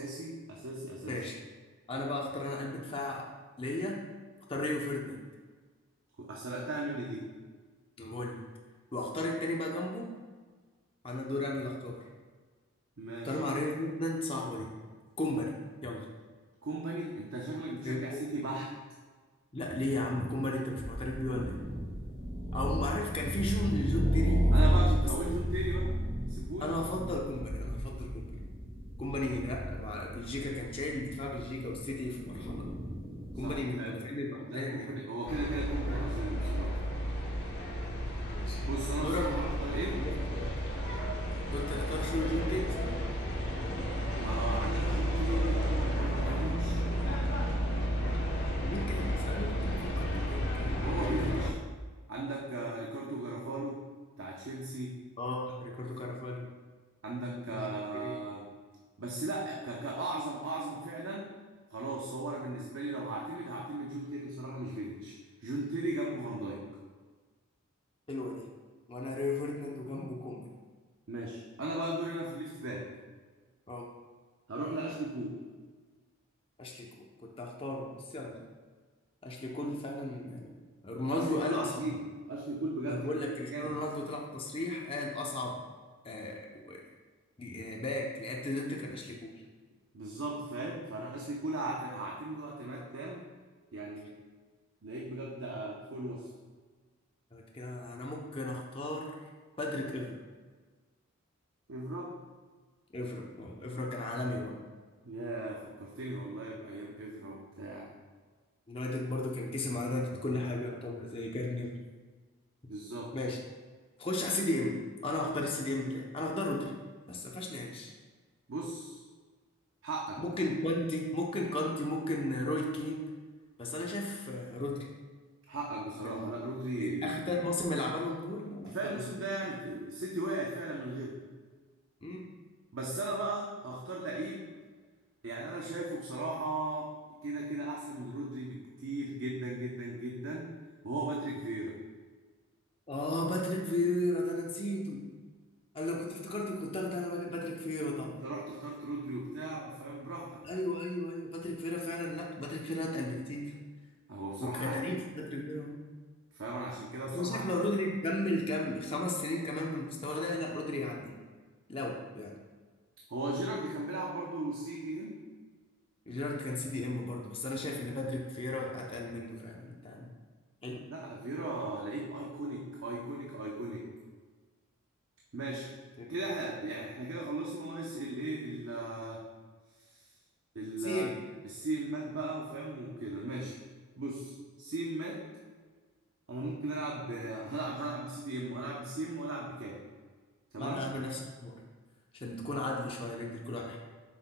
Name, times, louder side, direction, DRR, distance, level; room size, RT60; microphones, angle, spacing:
voice 1, 0.0-1.2 6.2-7.3 13.0-13.4 16.6-18.7 24.5-25.9 26.3-26.7 33.4-34.0 34.5-36.8 38.7-40.0 44.2-46.8 50.8-51.6 52.1-53.8 54.2-55.0 57.0-58.5 59.0-61.3 61.7-65.2 65.4-66.6 71.1-72.9 74.5-75.4 81.1-83.3 83.5-83.8 89.9-93.2 93.7-94.1 94.8-96.3 101.7-102.1 105.1-107.9 112.7-113.1 118.5-119.0 119.8-120.2 125.5-127.2 128.7-131.2 132.7-134.5 135.2-136.9 137.2-140.6 140.8-141.8 148.1-150.4 154.1-154.8 156.3-157.5 163.1-165.2 170.9-173.9 175.3-175.7 176.1-179.2 179.8-180.0 180.5-181.1 181.4-183.5 184.0-185.2 186.3-189.8 190.5-190.8, right 2 dB, 70° right, -2 dB, 0.7 m, -37 dB
voice 2, 1.9-3.3 3.6-4.0 4.5-5.2 8.0-8.4 8.9-10.1 11.0-12.1 13.2-14.7 15.2-15.5 15.8-16.0 17.8-18.4 19.5-21.6 22.5-24.7 25.2-25.4 26.6-28.3 29.0-32.7 33.3-35.0 38.3-38.6 39.0-39.3 40.0-40.5 41.5-42.9 48.6-51.4 55.2-56.5 57.5-57.7 58.0-58.1 68.1-68.4 68.9-70.5 73.7-73.9 76.6-78.4 79.2-80.5 80.8-81.9 82.9-85.6 86.0-86.8 87.4-89.3 97.3-99.1 99.6-100.2 102.9-104.6 108.7-111.8 113.1-113.4 114.0-116.7 117.1-117.9 120.2-123.0 123.6-124.9 126.0-126.4 126.8-129.0 132.0-132.3 142.9-145.0 145.7-148.2 150.4-153.6 154.4-155.9 157.1-161.1 161.7-162.4 166.1-170.1 170.6-170.8 176.0-176.1 180.8-181.2 190.6-191.6 192.1-193.8, left 1 dB, 25° left, -1 dB, 0.7 m, -35 dB
sound 1, 20.8-33.6, equal, 25° right, 1.7 m, -32 dB
sound 2, 35.3-51.5, equal, 50° left, 0.9 m, -32 dB
7.8 x 5.9 x 2.2 m, 1.4 s
head